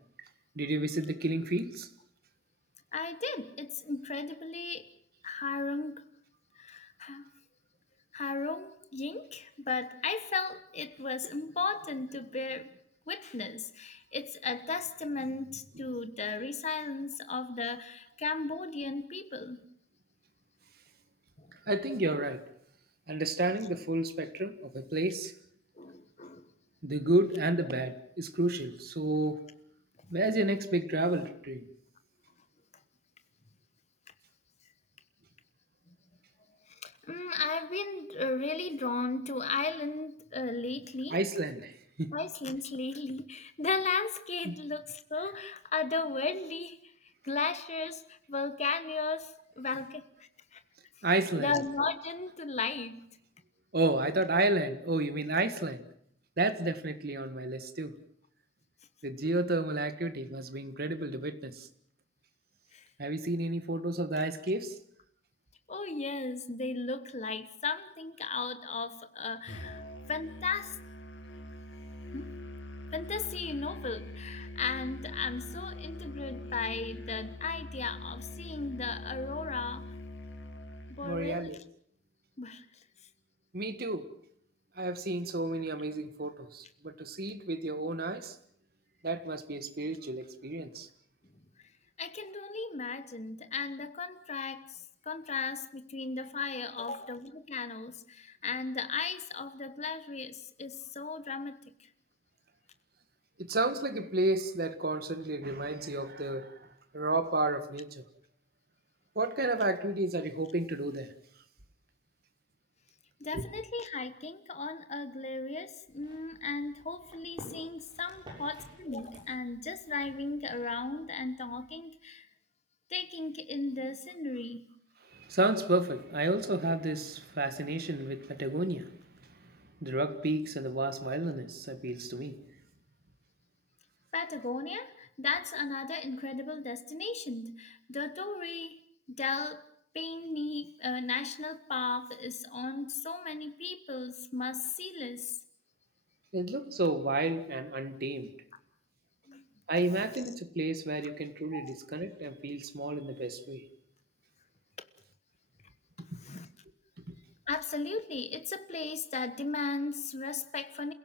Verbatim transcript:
Did you visit the Killing Fields? I did. It's incredibly harrowing, harrowing, but I felt it was important to bear witness. It's a testament to the resilience of the Cambodian people. I think you're right. Understanding the full spectrum of a place, the good and the bad, is crucial. So, where's your next big travel dream? Mm, I've been uh, really drawn to Ireland uh, lately. Iceland. Iceland's lately. The landscape looks so otherworldly. Glaciers, volcanoes, volca- the Iceland. northern to light. Oh, I thought Ireland. Oh, you mean Iceland? That's definitely on my list too. The geothermal activity must be incredible to witness. Have you seen any photos of the ice caves? Oh yes, they look like something out of a fantastic fantasy novel. And I'm so intrigued by the idea of seeing the aurora borealis. Borealis. Me too. I have seen so many amazing photos, but to see it with your own eyes, that must be a spiritual experience. I can only imagine, and the contrasts, contrast between the fire of the volcanoes and the ice of the glaciers is so dramatic. It sounds like a place that constantly reminds you of the raw power of nature. What kind of activities are you hoping to do there? Definitely hiking on a glaciers mm, and hopefully seeing some hot springs and just driving around and talking, taking in the scenery. Sounds perfect. I also have this fascination with Patagonia. The rugged peaks and the vast wilderness appeals to me. Patagonia, that's another incredible destination. The Torre del Paine uh, National Park is on so many people's must-see list. It looks so wild and untamed. I imagine it's a place where you can truly disconnect and feel small in the best way. Absolutely, it's a place that demands respect for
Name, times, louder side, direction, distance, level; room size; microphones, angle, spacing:
voice 1, 0.5-1.9 15.7-15.9 21.7-22.4 23.1-25.3 26.8-29.4 30.1-31.6 41.1-42.1 44.4-44.5 51.0-51.5 53.7-55.8 56.4-57.9 59.0-61.7 63.0-64.7 81.0-81.6 83.5-84.0 84.8-88.3 89.0-90.9 103.5-106.7 106.9-108.0 109.1-111.1 113.3-113.4 125.1-128.9 129.8-132.4 146.3-148.3 149.7-153.6 156.1-156.2 157.0-157.1, right 2 dB, 50° right, 1.7 m, -31 dB
voice 2, 2.9-4.9 5.2-6.0 6.6-7.2 8.1-12.8 13.1-19.6 21.4-21.5 23.4-23.6 25.8-26.5 36.7-41.2 42.1-46.9 47.2-50.1 50.5-50.6 51.4-53.0 62.7-62.8 65.7-69.8 70.1-70.7 72.1-72.3 72.9-79.9 80.9-81.5 82.4-82.6 92.0-101.6 113.2-122.3 122.9-124.7 134.1-138.8 139.1-139.6 139.9-145.4 149.3-149.4 151.5-151.7 156.1-156.5 157.5-160.9, left 4 dB, 35° left, 1.3 m, -36 dB
Musical instrument, 69.5-81.3, left 1 dB, 70° left, 2.3 m, -44 dB
sound 1, 115.8-121.8, equal, 25° right, 7.0 m, -52 dB
28.0 x 16.5 x 7.6 m
head